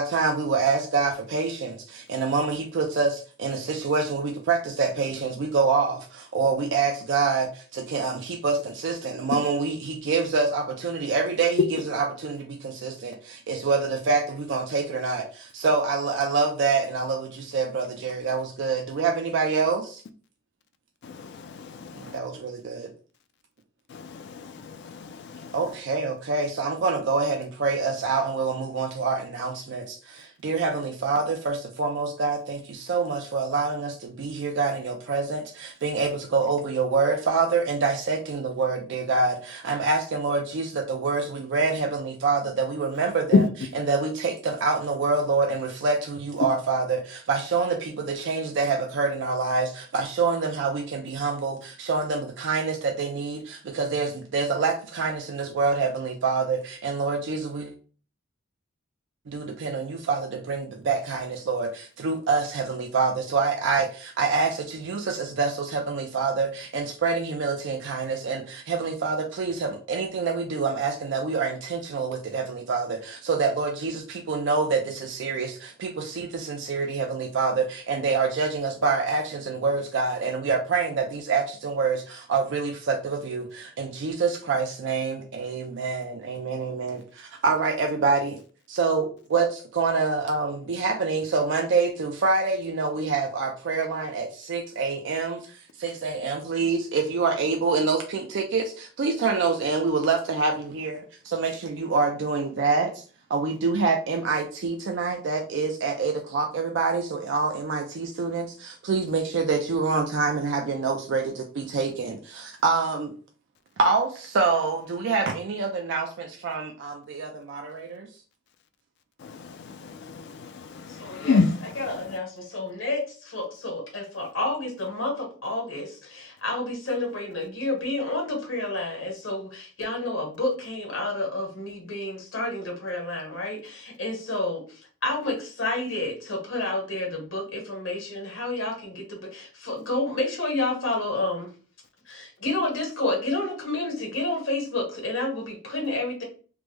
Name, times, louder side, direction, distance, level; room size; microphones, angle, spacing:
voice 1, 0.0-20.0 22.0-22.9 25.5-43.5 43.7-57.7 59.3-88.4 88.7-95.4 95.8-103.0 103.3-113.1 113.8-118.1, right 4 dB, 60° right, 0.4 m, -26 dB
voice 2, 21.0-22.2 23.9-25.5 43.3-43.5 119.2-120.5 120.8-121.5, left 4 dB, 55° left, 0.3 m, -27 dB
voice 3, 120.9-141.5 142.1-146.2, left 2 dB, 70° left, 1.1 m, -30 dB
3.3 x 2.0 x 3.2 m
head